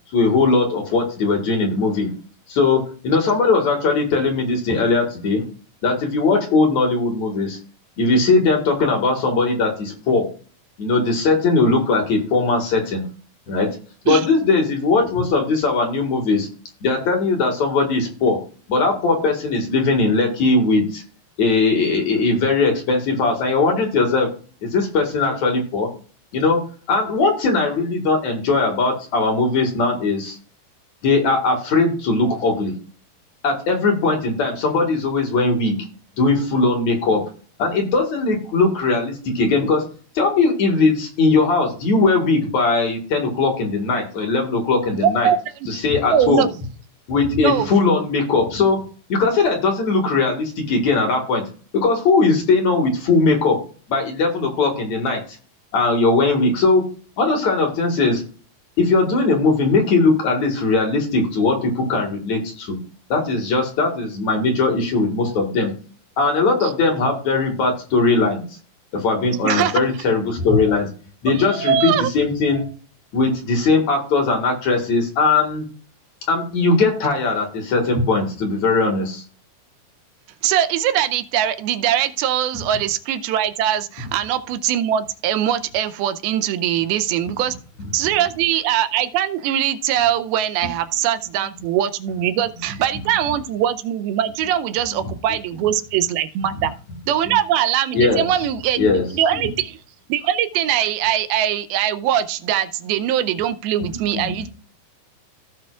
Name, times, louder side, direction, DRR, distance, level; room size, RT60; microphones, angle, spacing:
voice 1, 0.1-2.1 2.5-5.4 5.8-7.6 8.0-10.3 10.8-13.0 13.5-13.7 14.0-16.5 16.8-18.4 18.7-21.0 21.4-24.3 24.6-25.9 26.3-26.6 26.9-30.4 31.0-32.7 33.4-35.9 36.2-37.3 37.6-39.9 40.1-45.3 45.7-46.5 47.1-51.4 51.7-53.6 53.9-55.2 55.7-56.9 57.2-58.2 58.8-62.8 63.1-65.7 66.2-68.4 68.9-70.9 71.2-72.6 73.1-75.6 76.3-79.2 95.0-95.1 97.3-97.4 97.9-98.2 98.8-99.0 103.9-104.5, left 3 dB, 55° left, 2 dB, 2.8 m, -19 dB
voice 2, 44.9-45.7 46.1-46.6 47.4-47.8 66.6-66.7 69.4-70.0 71.3-72.1 80.4-87.5 87.9-96.7 97.1-98.8 99.1-99.7 100.1-104.5, right 10 dB, 85° right, 10 dB, 2.5 m, -21 dB
16.5 x 6.2 x 2.4 m, 0.40 s
omnidirectional pair, 4.4 m